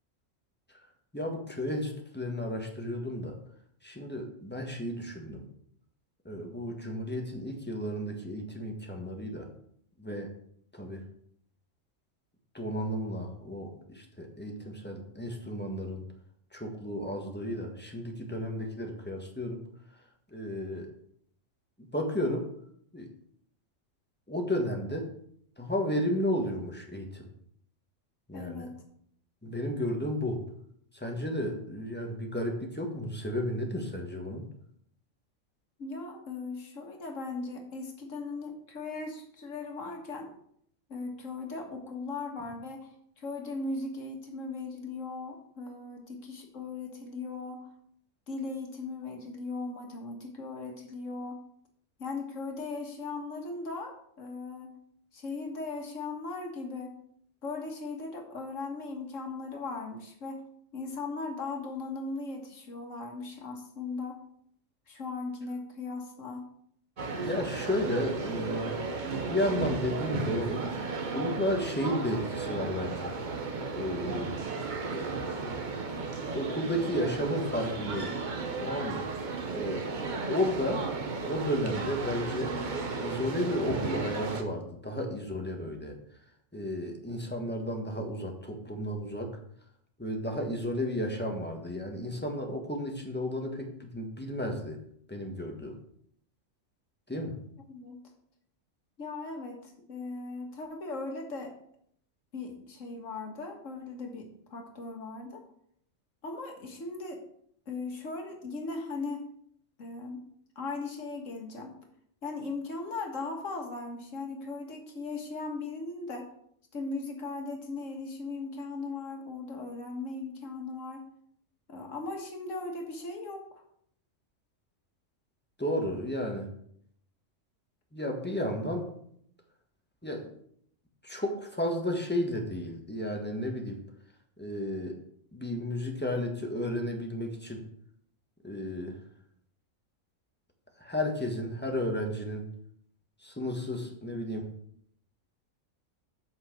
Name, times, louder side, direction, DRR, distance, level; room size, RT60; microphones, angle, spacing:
voice 1, 1.1-3.4 3.8-5.4 6.2-9.5 10.0-10.3 10.7-11.0 12.5-16.0 16.5-19.6 20.3-20.9 21.9-22.5 22.9-23.1 24.3-25.1 25.6-27.3 28.3-28.7 29.4-30.4 30.9-34.4 67.2-68.8 69.3-70.6 71.1-73.1 73.7-74.3 76.3-78.1 78.6-79.0 79.5-79.9 80.3-80.8 81.2-82.5 83.0-86.0 86.5-89.3 90.0-94.8 95.1-95.7 97.1-97.4 125.6-126.5 127.9-128.9 130.0-130.3 131.0-133.8 134.4-134.9 135.3-137.6 138.4-139.0 140.8-142.4 143.2-144.4, left 1 dB, 10° left, 2 dB, 1.4 m, -33 dB
voice 2, 28.3-28.7 35.8-40.3 40.9-42.9 43.2-47.7 48.3-51.4 52.0-54.7 55.1-56.9 57.4-60.4 60.7-64.2 64.9-66.4 97.7-98.0 99.0-101.5 102.3-105.4 106.2-107.2 107.7-109.3 109.8-110.3 110.6-111.8 112.2-116.3 116.7-121.0 121.7-123.6, left 3 dB, 70° left, 3 dB, 2.0 m, -38 dB
sound 1, 67.0-84.4, right 4 dB, 40° right, 1.0 m, -34 dB
7.7 x 5.9 x 6.0 m, 0.67 s
omnidirectional pair, 1.4 m